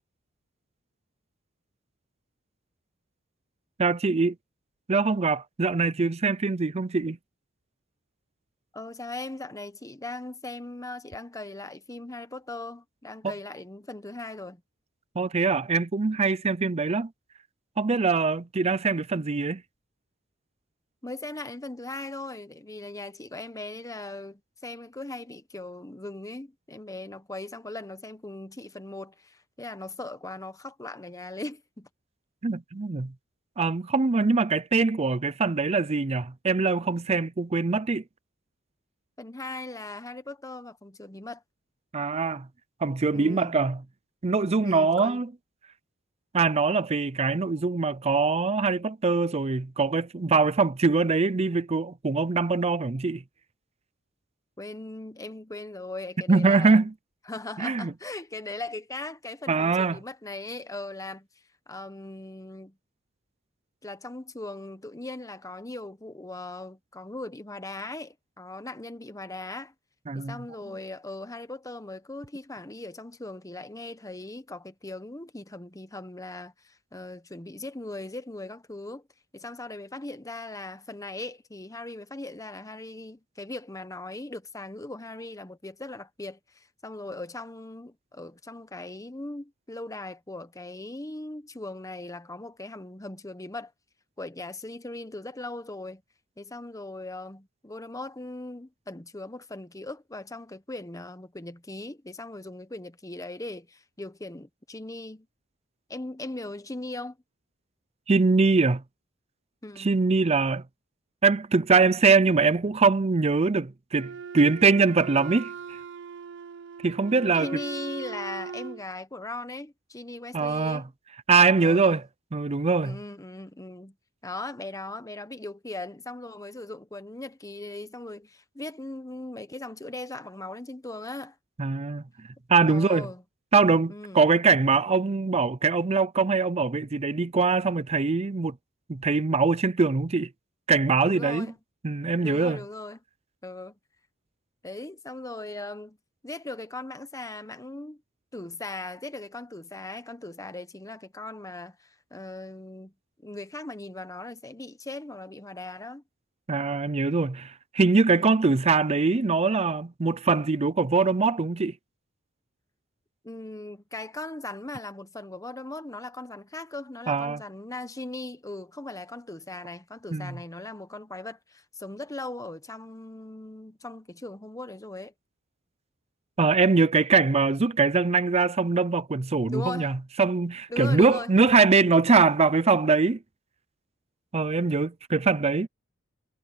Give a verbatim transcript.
Chào chị, lâu không gặp, dạo này chị xem phim gì không chị? Ờ, Chào em, dạo này chị đang xem, ờ, chị đang cày lại phim Harry Potter, đang Ồ, cày lại đến phần thứ hai rồi. ồ thế à, em cũng hay xem phim đấy lắm. Không biết là chị đang xem cái phần gì ấy? Mới xem lại đến phần thứ hai thôi, tại vì là nhà chị có em bé nên là xem cứ hay bị kiểu dừng ấy. Em bé nó quấy xong có lần nó xem cùng chị phần một, thế là nó sợ quá nó khóc loạn cả nhà lên. À, không, nhưng mà cái tên của cái phần đấy là gì nhỉ? Em lâu không xem, cũng quên mất ý. Phần hai là Harry Potter và phòng chứa bí mật. À, hầm chứa bí mật Ừ, à? Nội dung ừ, nó, còn à nó là về cái nội dung mà có Harry Potter rồi có cái vào cái phòng chứa đấy đi với cu- cùng ông Dumbledore phải không chị? quên em quên rồi, cái đấy là cái đấy là cái khác. Cái phần phòng chứa bí À, mật này ấy, ờ là ờm, là trong trường tự nhiên là có nhiều vụ, ờ, có người bị hóa đá ấy, có nạn nhân bị hóa đá. à, Thì xong rồi ở Harry Potter mới cứ thi thoảng đi ở trong trường thì lại nghe thấy có cái tiếng thì thầm thì thầm là ờ, chuẩn bị giết người giết người các thứ. Thì xong sau đấy mới phát hiện ra là phần này ấy, thì Harry mới phát hiện ra là Harry, cái việc mà nói được xà ngữ của Harry là một việc rất là đặc biệt. Xong rồi ở trong ở trong cái lâu đài của cái trường này là có một cái hầm hầm chứa bí mật của nhà Slytherin từ rất lâu rồi. Thế xong rồi ờ, Voldemort ẩn chứa một phần ký ức vào trong cái quyển, ờ, một quyển nhật ký. Thế xong rồi dùng cái quyển nhật ký đấy để điều khiển Ginny. Em em nhớ Ginny không? Ginny à? Ừ. Ginny là em thực ra em xem nhưng mà em cũng không nhớ được cái tuyến tên nhân vật lắm ý, thì không biết là cái Ginny là em gái của Ron ấy, Ginny Weasley à, ấy. à em nhớ Ờ. rồi, ừ, đúng rồi. Ừ, ừ, ừ. Đó, bé đó bé đó bị điều khiển xong rồi mới sử dụng cuốn nhật ký đấy, xong rồi viết mấy cái dòng chữ đe dọa bằng máu lên trên tường á. À, à đúng rồi, Ờ. sau đó có Ừ. cái cảnh mà ông bảo cái ông lao công hay ông bảo vệ gì đấy đi qua xong rồi thấy một thấy máu ở trên tường đúng không chị? Cảnh báo gì Đúng đấy. rồi, Ừ, em nhớ đúng rồi, rồi. đúng rồi. Ừ. Đấy, xong rồi um, giết được cái con mãng xà, mãng tử xà, giết được cái con tử xà ấy. Con tử xà đấy chính là cái con mà ờ, người khác mà nhìn vào nó là sẽ bị chết hoặc là bị hòa đá đó. À em nhớ rồi, hình như cái con tử xà đấy nó là một phần gì đó của Voldemort đúng không chị? Ừm, cái con rắn mà là một phần của Voldemort nó là con rắn khác cơ, nó là con À, rắn Nagini, ừ, không phải là con tử xà này. Con tử ừ. xà này nó là một con quái vật sống rất lâu ở trong trong cái trường Hogwarts đấy rồi ấy. Ờ, em nhớ cái cảnh mà rút cái răng nanh ra xong đâm vào quyển sổ đúng Đúng không rồi, nhỉ? Xong đúng kiểu rồi, nước đúng rồi. nước hai bên nó tràn vào cái phòng đấy. Ờ em nhớ cái phần đấy.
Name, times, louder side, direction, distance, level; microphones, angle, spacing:
voice 1, 3.8-4.4 4.9-7.2 15.2-17.1 17.8-19.6 32.4-33.1 33.6-38.0 41.9-42.5 42.8-43.8 44.2-45.3 46.3-53.2 56.3-56.9 57.6-57.9 59.5-60.0 70.1-70.4 108.1-108.8 109.8-110.6 111.2-115.8 116.8-117.5 120.3-120.8 121.3-122.0 122.3-123.0 131.6-132.0 132.5-133.1 133.5-138.5 138.9-140.3 140.7-141.5 141.8-142.6 156.5-161.7 167.1-167.4 170.1-170.4 176.4-183.2 184.3-185.7, right 4 dB, 30° right, 0.5 m, -23 dB
voice 2, 8.7-14.6 21.0-31.9 39.2-41.4 43.1-43.6 44.6-45.2 54.6-56.9 57.3-61.3 61.7-62.8 63.8-69.7 70.1-79.0 79.3-93.7 94.2-96.0 96.4-105.3 105.9-107.2 109.6-109.9 117.3-120.9 121.6-122.0 122.8-123.9 124.2-131.4 132.7-133.2 133.9-134.2 141.0-141.6 142.2-143.0 143.4-143.8 144.6-146.0 146.2-148.0 148.3-152.9 153.2-156.0 158.1-158.4 163.2-175.1 179.5-180.0 180.7-181.3, left 2 dB, 15° left, 1.1 m, -39 dB
Wind instrument woodwind instrument, 113.9-118.8, right 6 dB, 60° right, 0.8 m, -39 dB
head